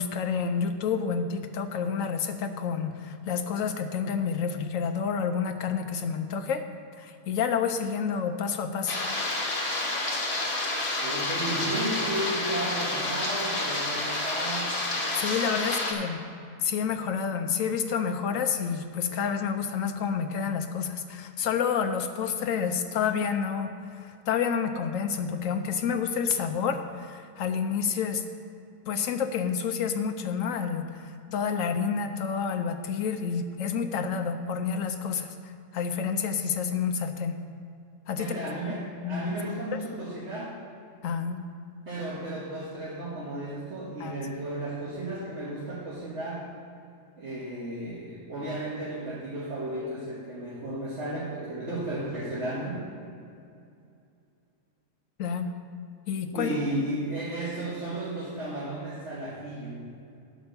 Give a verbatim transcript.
buscar en YouTube o en TikTok alguna receta con las cosas que tenga en mi refrigerador o alguna carne que se me antoje y ya la voy siguiendo paso a paso. Sí, la verdad es que sí he mejorado, sí he visto mejoras y pues cada vez me gusta más cómo me quedan las cosas. Solo los postres todavía no, todavía no me convencen, porque aunque sí me gusta el sabor, al inicio es, pues siento que ensucias mucho, ¿no? El, toda la harina, todo al batir y es muy tardado hornear las cosas, a diferencia de si se hace en un sartén. ¿A ti te gusta? Ah. Pero, pero postres no como esto, y dentro de las cocinas que me gusta cocinar, eh, obviamente mi platillo favorito es el que mejor me sale porque me gusta perfeccionar. Claro. ¿Y cuál? Y esos son los camarones al ajillo.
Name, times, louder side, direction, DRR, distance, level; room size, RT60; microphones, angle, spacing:
voice 1, 0.0-6.6 7.0-9.0 15.1-16.2 16.6-28.2 28.9-37.4 38.1-38.3 39.0-39.3 39.7-39.8 41.0-41.4 44.0-44.2 55.2-55.5 56.1-56.7, left 6 dB, 70° left, 7 dB, 0.8 m, -29 dB
sound 1, 8.9-15.9, left 2 dB, 40° left, 1.4 m, -29 dB
voice 2, 11.0-14.8 38.2-40.6 41.9-46.5 47.2-52.8 56.3-59.9, right 1 dB, 45° right, -8 dB, 1.7 m, -34 dB
9.5 x 5.2 x 6.6 m, 2.5 s
omnidirectional pair, 1.7 m